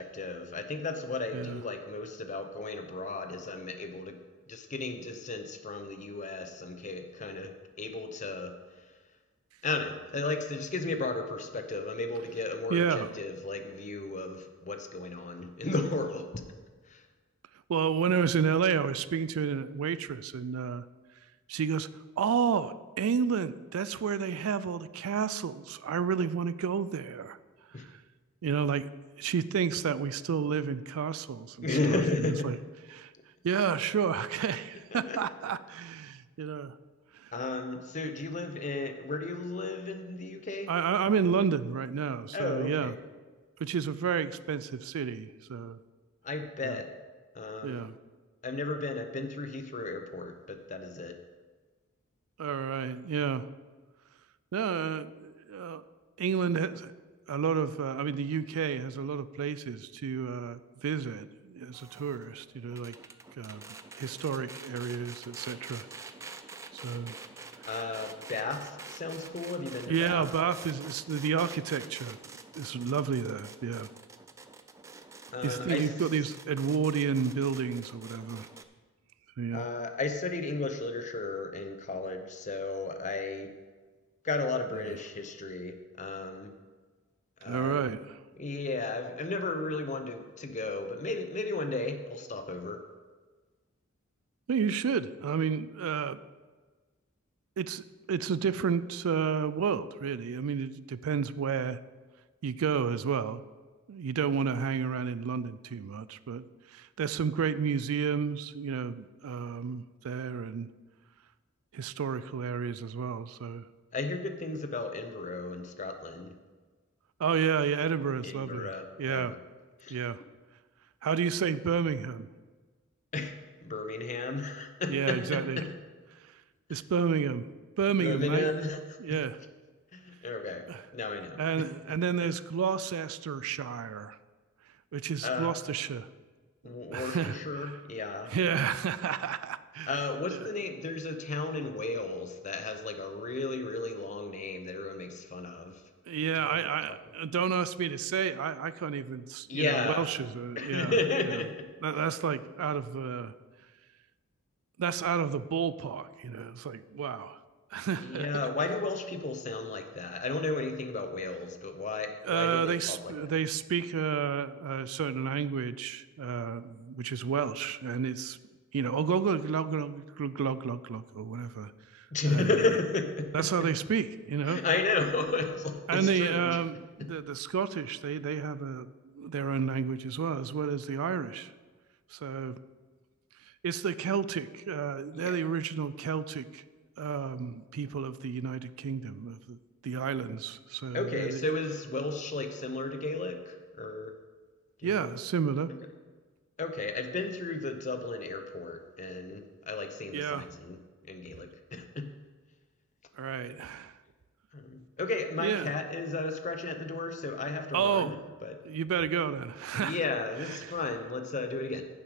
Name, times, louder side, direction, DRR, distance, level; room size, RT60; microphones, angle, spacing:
voice 1, 0.0-4.2 4.5-8.5 9.6-16.3 16.9-17.0 27.7-27.8 31.6-32.5 34.9-35.2 37.3-40.7 42.3-42.9 46.2-46.9 47.3-47.8 48.4-51.1 67.7-70.2 75.3-75.8 79.5-83.5 84.2-86.5 87.4-87.9 88.4-92.8 113.9-116.3 118.2-119.4 119.8-119.9 123.1-123.3 123.6-125.6 128.0-129.2 129.9-130.6 130.9-131.4 135.2-135.5 136.6-138.3 139.9-145.8 146.4-146.6 149.5-150.1 150.6-151.7 158.0-163.1 172.1-173.5 174.5-176.6 177.0-177.1 185.1-185.4 190.9-194.1 194.8-195.1 195.7-195.8 196.6-200.8 201.1-202.1 204.5-208.6 209.7-211.8, left 3 dB, 35° left, 8 dB, 0.8 m, -34 dB
voice 2, 12.7-13.1 17.7-20.8 21.5-21.9 22.2-27.4 27.7-28.0 28.4-28.9 29.2-32.6 32.9-33.1 33.4-36.8 37.1-37.3 40.7-42.9 43.6-45.8 46.6-46.8 47.6-48.0 52.4-53.5 54.5-55.8 56.2-56.9 57.3-62.9 63.4-63.6 64.0-65.9 66.7-67.1 69.9-72.2 72.5-73.9 75.4-78.5 79.4-79.7 87.5-88.0 94.5-96.2 97.6-101.8 102.4-103.4 103.9-110.7 111.7-113.7 117.2-118.7 119.0-119.3 119.9-120.2 121.0-122.3 124.9-125.6 126.7-127.5 127.8-128.5 129.0-129.4 130.7-130.8 131.4-134.2 134.9-136.1 136.6-137.7 138.3-139.9 140.3-140.4 146.1-150.9 151.8-153.3 154.8-157.4 157.7-158.3 162.2-168.4 168.7-172.5 173.3-174.6 175.9-178.9 179.1-181.5 182.1-182.6 183.6-186.6 187.0-189.6 189.8-191.4 194.8-195.7 200.1-200.5 203.2-203.9 205.4-205.7 207.7-208.1 208.6-210.0 210.5-210.7, right 7 dB, 85° right, 16 dB, 0.4 m, -31 dB
sound 1, 61.7-78.6, right 3 dB, 15° right, 0.4 m, -47 dB
10.0 x 7.3 x 4.9 m, 1.4 s
head